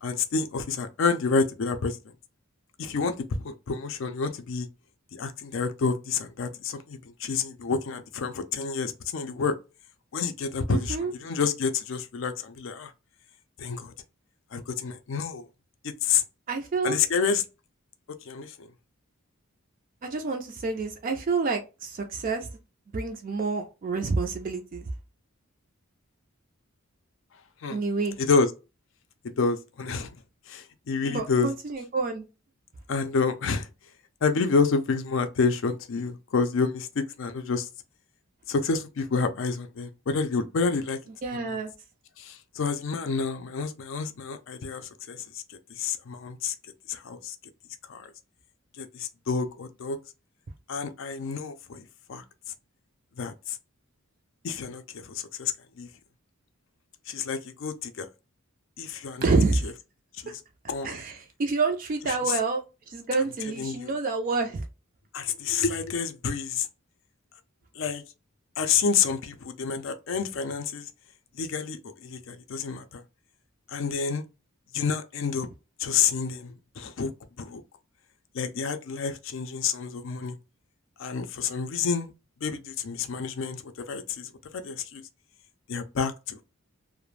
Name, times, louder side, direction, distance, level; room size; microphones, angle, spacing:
voice 1, 0.0-2.0 2.8-4.7 5.1-9.5 10.1-12.9 13.6-13.9 14.5-15.4 15.8-16.2 16.8-17.4 18.2-18.7 27.6-27.8 28.2-28.5 29.4-30.1 30.5-31.5 32.9-33.7 34.2-37.7 38.5-41.0 41.3-41.6 42.2-46.5 46.9-47.4 47.9-48.1 48.8-50.0 50.7-52.2 53.2-53.6 54.4-55.5 55.8-55.9 57.1-58.1 58.8-59.3 60.2-60.4 60.7-61.0 62.1-62.2 63.6-63.9 65.1-66.7 67.8-68.0 68.6-70.9 71.4-73.0 73.7-74.2 74.7-75.5 75.8-77.1 77.4-77.6 78.3-80.4 81.0-82.1 82.4-85.0 85.7-86.4, left 5 dB, 60° left, 0.4 m, -29 dB
voice 2, 10.7-11.1 16.5-17.0 20.0-22.5 22.9-24.9 27.7-28.2 31.0-32.2 41.2-41.7 59.2-59.7 60.8-64.6, right 3 dB, 40° right, 0.3 m, -28 dB
2.4 x 2.0 x 3.1 m
head